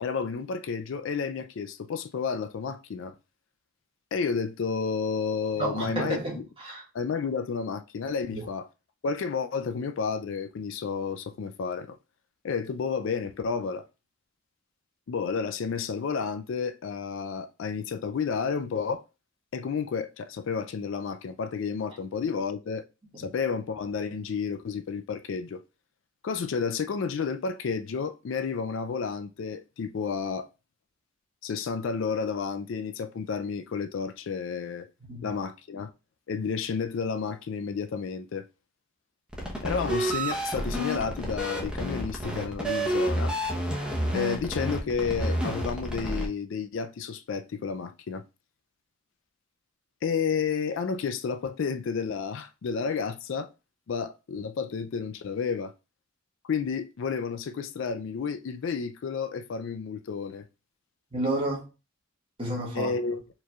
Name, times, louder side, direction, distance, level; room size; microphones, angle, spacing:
voice 1, 0.0-3.2 4.1-6.4 6.9-8.7 9.0-12.0 12.4-13.8 15.1-19.0 19.5-22.8 23.2-25.6 26.2-30.5 31.4-34.9 35.2-35.9 36.3-38.5 39.6-43.3 44.1-48.2 50.0-53.5 53.9-55.7 56.4-60.4 62.7-63.2, left 5 dB, 60° left, 0.3 m, -31 dB
voice 2, 5.6-6.8 8.3-8.4 35.1-35.3 61.1-61.7 62.4-62.9, right 1 dB, 25° right, 1.5 m, -31 dB
sound 1, 39.3-46.3, equal, 5° right, 0.8 m, -30 dB
4.5 x 3.1 x 2.3 m
head